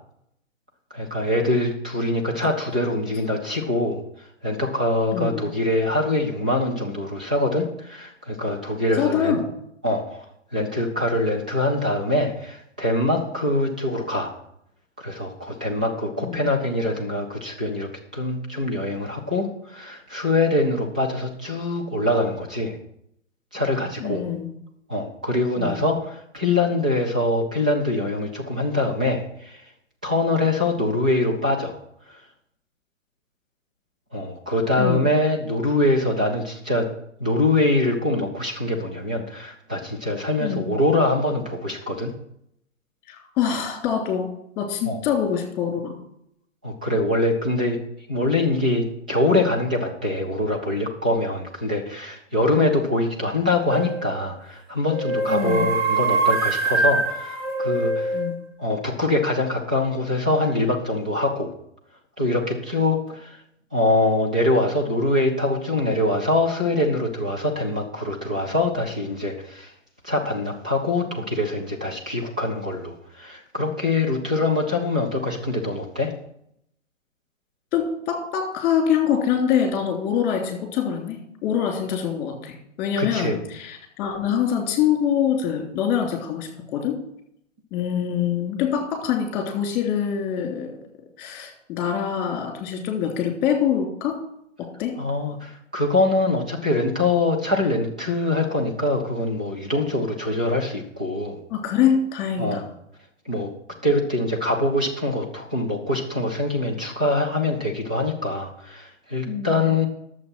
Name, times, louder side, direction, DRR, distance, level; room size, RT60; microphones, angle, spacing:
voice 1, 0.9-4.0 4.4-9.4 9.8-10.2 10.5-14.3 15.0-22.8 23.5-24.2 24.9-29.6 30.0-31.8 32.1-32.2 34.1-36.9 37.2-42.1 44.8-45.0 46.6-47.8 48.1-58.2 58.6-61.5 62.2-63.4 63.7-69.7 70.0-76.1 83.0-83.4 95.0-101.4 102.4-102.6 103.3-103.5 103.8-109.9, left 2 dB, 5° right, -1 dB, 0.3 m, -24 dB
voice 2, 5.1-5.5 9.0-9.5 16.2-16.5 24.0-24.5 25.6-25.8 34.8-35.0 40.4-40.7 43.1-44.3 44.6-46.0 55.3-55.7 58.1-58.4 77.7-87.0 87.7-90.8 91.2-94.2 94.6-94.9 101.5-102.6 109.3-109.7, left 8 dB, 25° left, 3 dB, 3.2 m, -25 dB
sound 1, 53.7-54.1 54.9-58.3, right 3 dB, 65° right, 2.4 m, -23 dB
11.0 x 7.4 x 6.1 m, 0.73 s
figure-of-eight pair, 130°, 38 cm